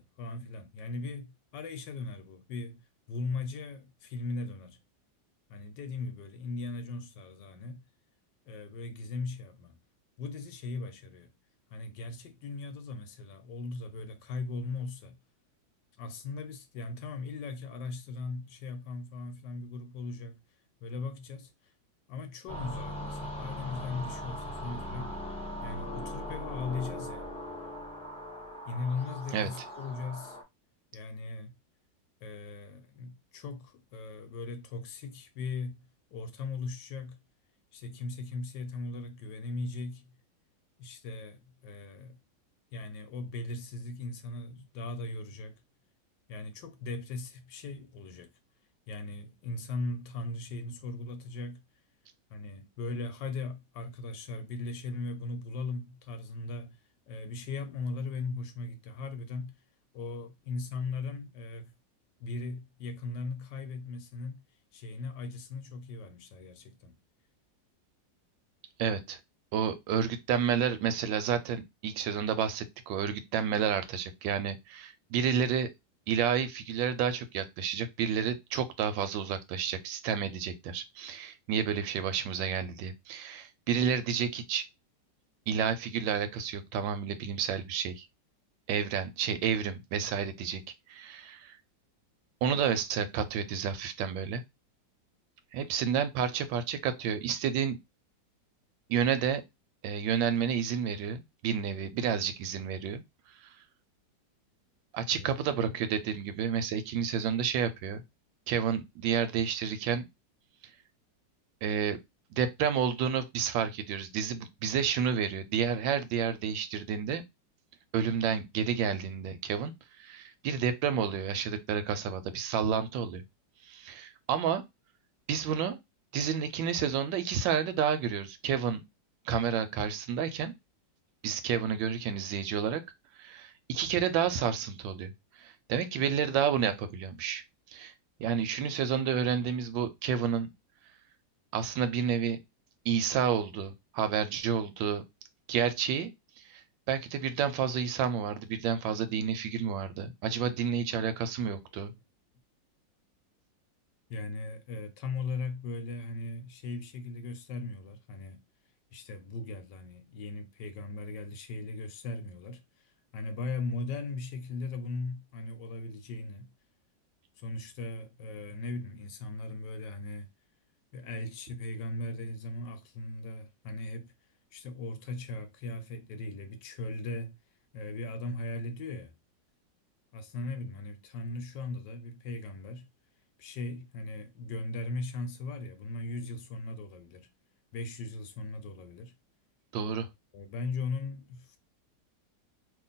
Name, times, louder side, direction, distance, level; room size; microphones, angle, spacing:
voice 1, 0.0-2.8 3.1-4.8 5.5-7.8 8.5-9.8 10.2-11.3 11.7-15.2 16.0-20.4 20.8-21.5 22.1-25.2 25.6-27.3 28.7-30.4 30.9-31.5 32.2-35.9 36.1-37.2 37.7-40.1 40.8-42.2 42.7-45.6 46.3-48.3 48.9-51.6 52.3-56.8 57.1-59.5 59.9-61.7 62.2-64.4 64.7-67.0 105.1-105.8 150.3-150.5 154.1-158.4 158.9-166.5 167.4-170.3 170.9-174.1 174.5-177.4 177.7-179.1 180.1-182.9 183.4-187.3 187.7-189.1 190.3-191.6, left 3 dB, 75° left, 1.3 m, -38 dB
sound 1, 22.5-30.4, left 1 dB, 5° left, 0.5 m, -40 dB
voice 2, 68.8-69.2 69.5-75.7 76.1-84.6 85.5-88.1 88.7-90.6 90.9-91.5 92.4-94.4 95.5-97.8 98.9-99.4 99.8-103.0 104.9-108.0 108.5-110.1 111.6-112.0 112.3-117.2 117.9-123.2 123.7-124.6 125.3-125.8 126.1-128.8 129.2-130.5 131.2-132.8 133.2-135.1 135.4-137.4 137.7-137.9 138.2-140.5 141.5-142.4 142.8-145.0 145.5-146.1 146.4-146.6 146.9-151.9 189.7-190.1, right 7 dB, 90° right, 1.3 m, -30 dB
2.9 x 2.6 x 3.9 m
omnidirectional pair, 2.0 m